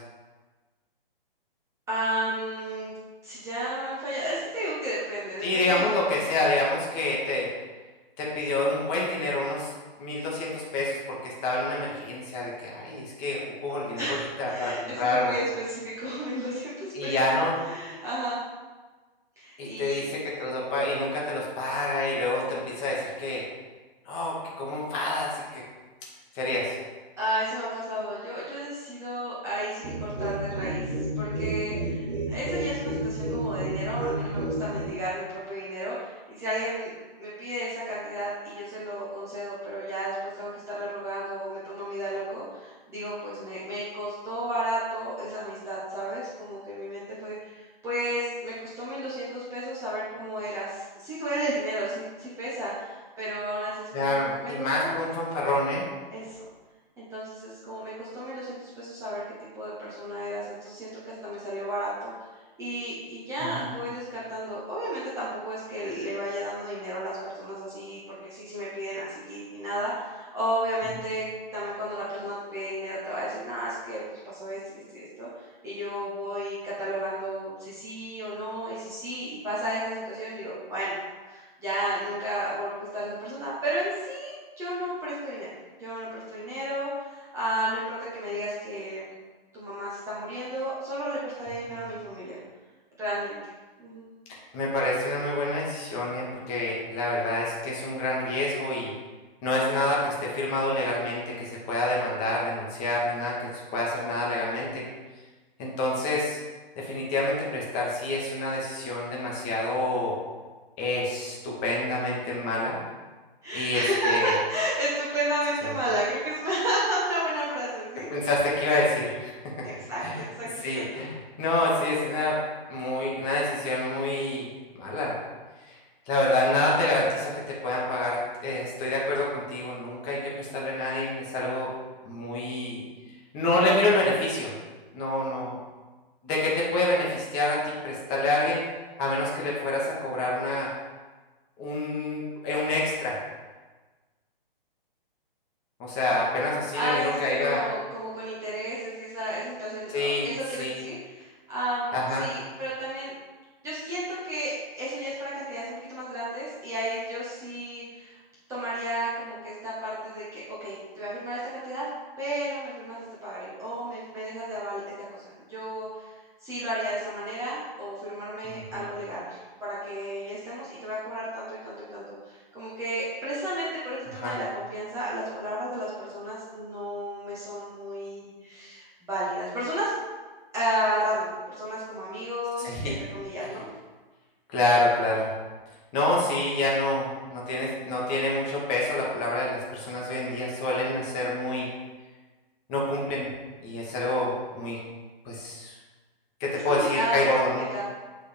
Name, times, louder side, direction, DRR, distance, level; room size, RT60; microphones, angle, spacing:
voice 1, 1.9-2.9 3.2-5.9 14.0-17.3 17.6-18.5 19.4-20.1 27.2-36.9 37.2-54.9 56.1-56.4 57.0-59.2 59.5-62.1 62.6-71.2 71.5-81.0 81.2-85.5 85.8-89.1 89.5-92.4 93.0-93.4 93.8-94.1 113.4-118.1 119.6-120.5 146.7-151.9 152.2-153.1 153.6-158.2 158.5-161.9 162.2-164.8 165.1-166.1 166.4-179.9 180.5-183.7 196.5-197.8, right 1 dB, 10° right, -9 dB, 1.0 m, -33 dB
voice 2, 5.4-7.5 8.2-9.7 10.0-15.3 16.9-17.6 19.6-23.4 24.0-25.6 26.3-26.7 53.9-55.9 63.4-63.7 91.7-91.8 94.5-98.9 99.4-104.8 105.6-106.4 106.8-110.2 110.8-112.8 113.5-114.3 115.6-115.7 118.1-119.3 119.6-119.7 120.0-120.2 120.6-122.4 122.7-124.5 124.8-125.1 125.6-125.7 126.1-131.7 132.0-132.8 133.3-134.5 134.9-135.6 136.2-138.6 139.0-140.7 141.6-143.2 145.8-147.6 149.9-150.3 150.6-150.8 151.9-152.2 168.4-168.6 174.2-174.4 182.6-182.9 184.5-185.3 185.9-191.7 192.7-193.3 193.6-194.8 195.2-195.7 196.4-197.6, left 2 dB, 20° left, -4 dB, 1.3 m, -27 dB
sound 1, 29.8-34.9, right 1 dB, 70° right, 1.3 m, -30 dB
8.3 x 3.8 x 3.5 m, 1.3 s
figure-of-eight pair, 130°, 29 cm